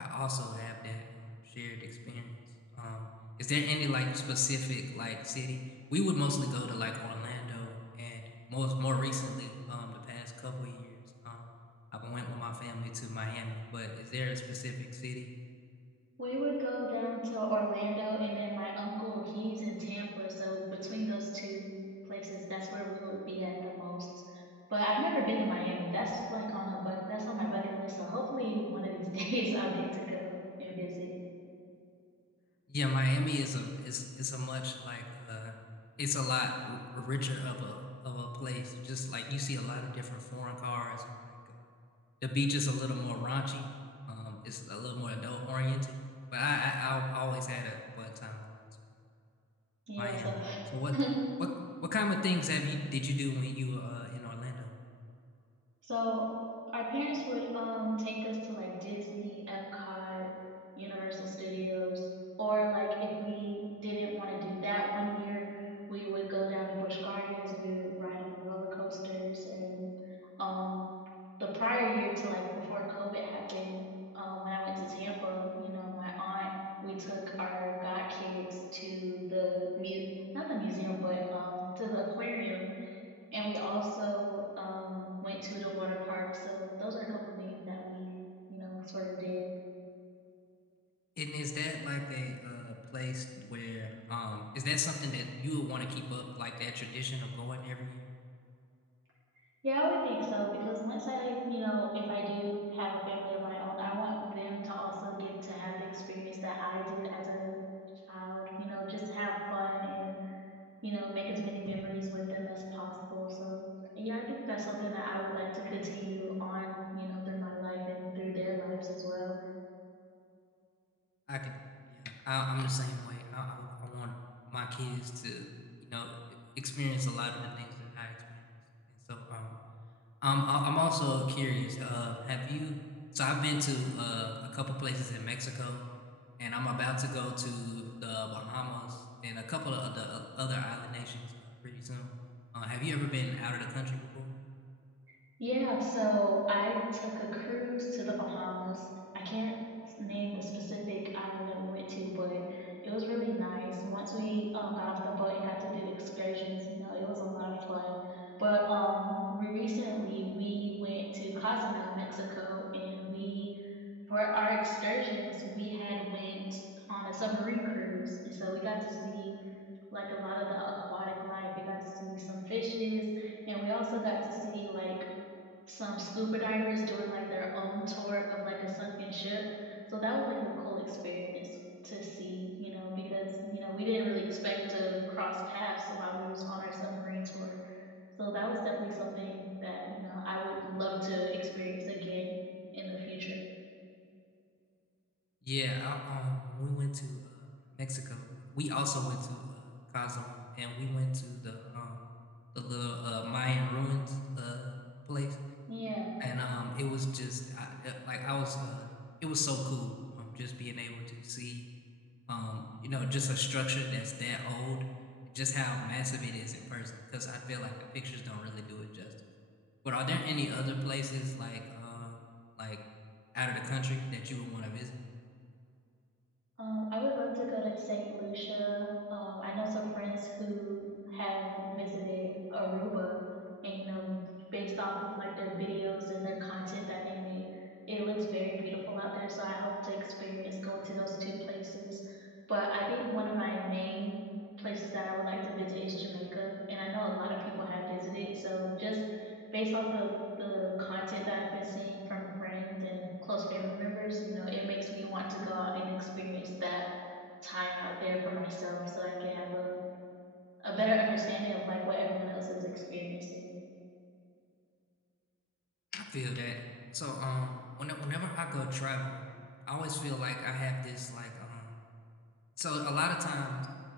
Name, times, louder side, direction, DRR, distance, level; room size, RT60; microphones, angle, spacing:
voice 1, 0.0-2.4 2.7-3.1 3.4-5.6 5.9-8.2 8.5-11.5 11.9-15.3 32.7-35.6 36.0-41.7 42.2-43.7 44.1-46.0 46.3-48.6 50.0-50.4 50.7-51.0 51.4-51.5 51.8-54.7 91.2-98.1 121.3-124.2 124.5-125.5 125.8-126.2 126.6-128.5 129.1-129.6 130.2-132.8 133.1-135.8 136.4-142.2 142.5-144.3 195.4-197.5 197.7-202.0 202.5-204.7 205.1-205.4 206.2-208.9 209.2-211.7 212.3-214.9 215.3-219.1 219.8-222.2 222.6-222.8 223.3-225.0 265.9-266.6 266.9-269.2 269.7-271.8 272.6-273.7, left 2 dB, 40° left, 4 dB, 0.7 m, -36 dB
voice 2, 16.2-21.7 22.0-24.1 24.3-24.4 24.7-31.1 49.9-51.1 55.8-56.3 56.7-60.3 60.8-62.0 62.4-69.9 70.4-70.8 71.4-73.8 74.1-76.5 76.8-78.5 78.7-80.0 80.3-83.0 83.3-88.1 88.5-89.5 99.6-107.6 108.1-110.4 110.8-113.7 114.0-119.3 145.4-148.9 149.1-149.5 150.0-163.7 164.1-166.6 166.9-169.3 169.9-174.9 175.7-181.6 181.8-187.8 188.2-192.4 192.7-193.4 205.7-206.1 226.6-233.2 233.6-234.2 234.5-244.1 244.6-250.1 250.4-257.2 257.4-259.8 260.6-263.5, equal, 55° right, -5 dB, 2.8 m, -35 dB
11.0 x 9.3 x 4.8 m, 2.4 s
head